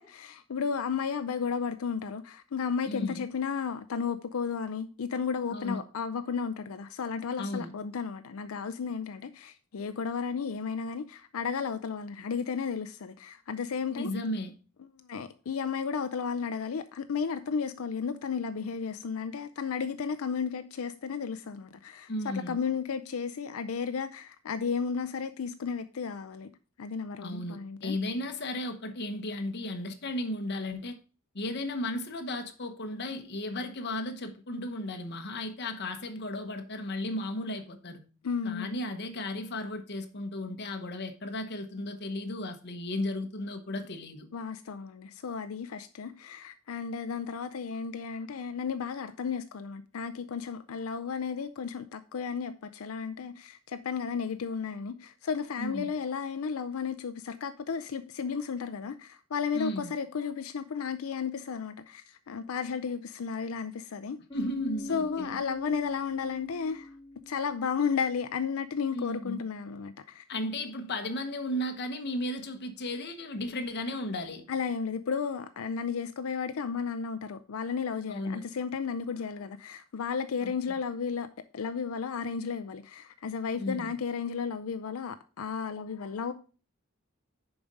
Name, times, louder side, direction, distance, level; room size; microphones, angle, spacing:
voice 1, 0.0-14.1 14.9-26.5 26.8-28.0 38.2-38.7 44.3-64.2 64.9-66.9 67.3-70.2 74.5-81.3 81.5-86.3, left 6 dB, 85° left, 0.5 m, -33 dB
voice 2, 2.9-3.2 5.5-5.8 7.4-7.7 13.9-14.5 22.1-22.6 27.2-31.0 31.3-38.0 38.4-44.3 55.6-55.9 59.5-59.9 64.3-65.4 68.9-69.4 70.3-74.5 78.1-78.5 80.4-80.8 83.6-84.0, left 1 dB, 55° left, 1.1 m, -35 dB
Bass guitar, 64.3-68.1, left 1 dB, 20° left, 2.0 m, -42 dB
7.0 x 4.9 x 5.3 m
head